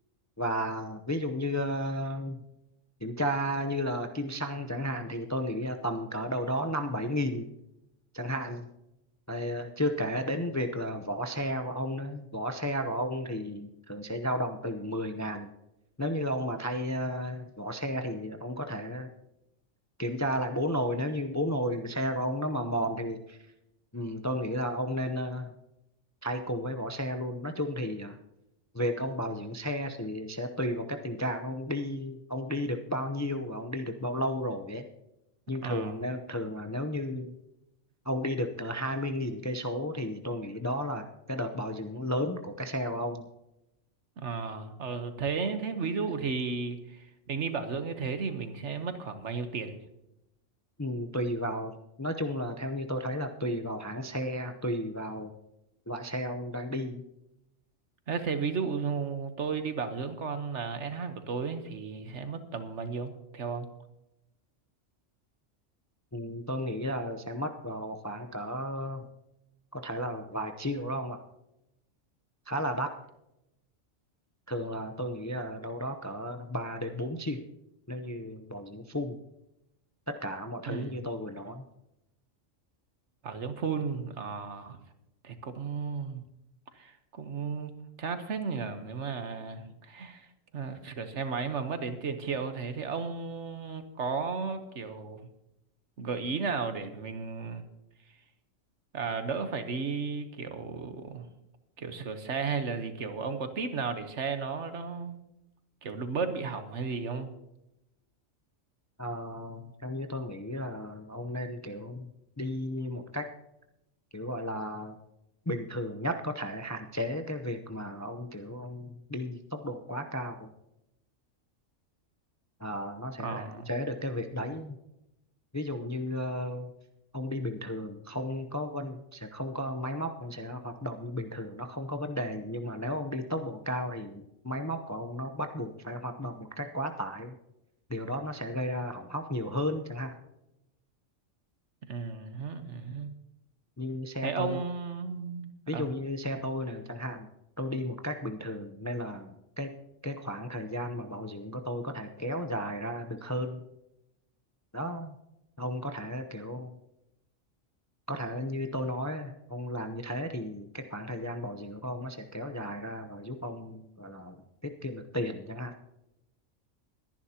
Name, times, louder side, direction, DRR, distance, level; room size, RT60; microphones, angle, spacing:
voice 1, 0.4-2.4 3.0-7.5 8.1-8.7 9.3-15.5 16.0-19.1 20.0-23.4 23.9-25.5 26.2-28.2 28.7-34.9 35.5-37.3 38.0-43.2 50.8-55.3 55.9-57.0 66.1-69.1 69.7-71.2 72.5-72.9 74.5-77.5 77.9-79.2 80.2-81.6 109.0-112.1 112.4-113.3 114.1-115.0 115.5-120.5 122.6-124.8 125.5-126.7 127.1-137.3 137.9-140.2 143.8-144.6 145.7-147.3 147.6-149.7 150.0-153.6 154.7-155.1 155.6-156.7 158.1-164.4 164.6-165.7, equal, 20° left, 7 dB, 0.5 m, -33 dB
voice 2, 35.6-36.0 44.2-49.8 58.1-63.7 80.7-80.9 83.2-84.8 85.2-86.3 86.7-87.7 88.0-90.3 90.5-95.3 96.0-97.6 98.9-101.3 101.8-105.2 105.8-107.3 123.2-123.7 141.8-143.1 144.2-145.9, right 5 dB, 65° right, 9 dB, 1.4 m, -34 dB
22.0 x 10.5 x 2.9 m, 0.88 s
omnidirectional pair, 1.3 m